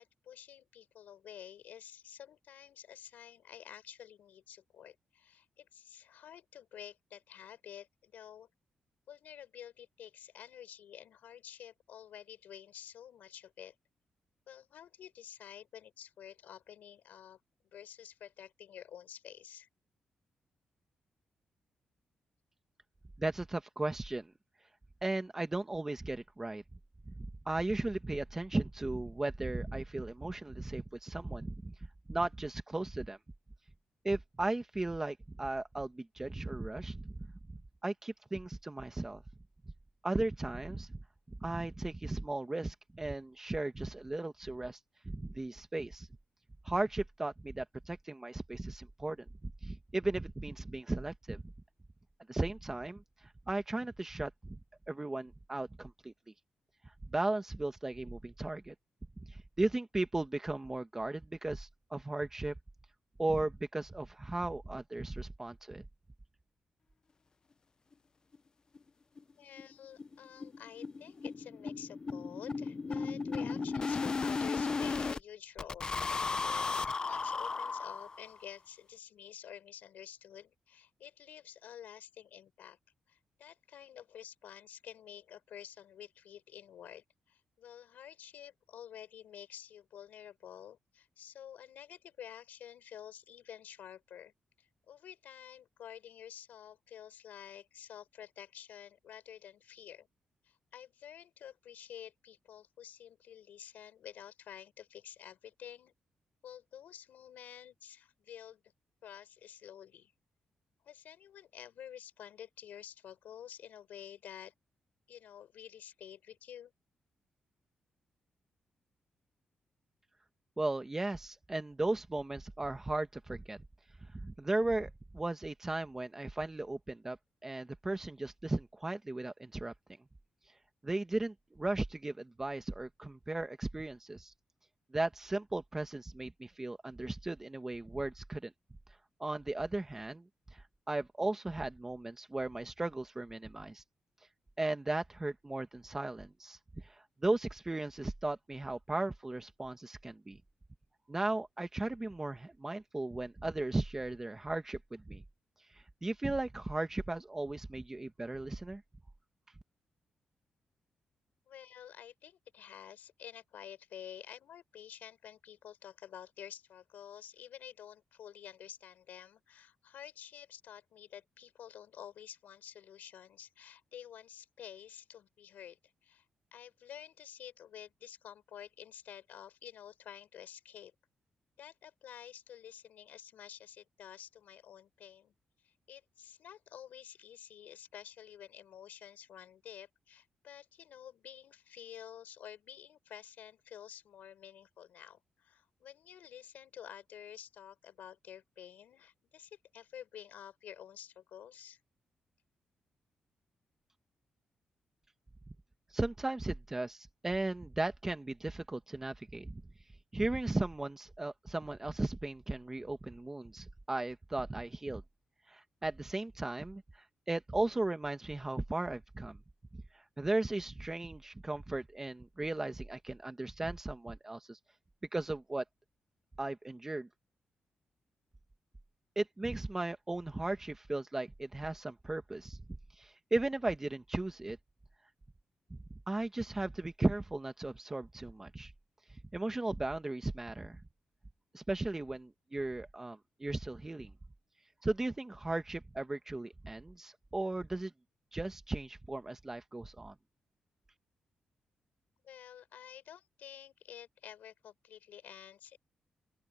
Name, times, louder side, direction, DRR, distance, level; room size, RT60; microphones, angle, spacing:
voice 1, 0.0-8.5 9.1-13.7 14.5-17.4 17.7-19.7 69.4-82.8 83.1-94.3 94.6-100.1 100.4-105.9 106.4-108.6 109.0-110.1 110.8-114.5 115.1-116.7 161.5-176.3 176.5-180.9 181.6-185.3 185.6-201.8 252.2-255.8, left 10 dB, 85° left, 5.8 m, -50 dB
voice 2, 23.2-24.3 25.0-26.6 27.1-31.7 32.1-33.2 34.0-39.2 39.6-39.7 40.0-41.0 41.3-44.8 45.0-46.1 46.7-51.5 52.3-53.0 53.5-54.6 54.9-56.1 57.0-58.7 59.2-62.5 63.2-65.9 120.6-123.6 124.1-127.2 127.4-129.7 130.8-134.3 134.9-138.5 139.2-140.6 140.9-143.8 144.6-146.6 146.8-146.9 147.2-150.4 151.1-155.2 156.0-158.8 205.9-209.6 210.1-215.0 215.5-216.8 217.3-219.4 219.7-219.8 220.2-224.6 225.1-225.6 226.4-227.1 229.2-232.6 233.0-234.6 235.7-238.7 239.3-240.8 241.5-244.1 244.8-247.9 248.3-250.1, right 2 dB, 15° right, 1.7 m, -36 dB
sound 1, 68.3-68.4 68.7-68.8 69.2-69.3 69.6-69.7 70.0-75.2 75.6-78.4, left 4 dB, 30° left, 0.5 m, -35 dB
open air
wide cardioid pair, 155°, 3 cm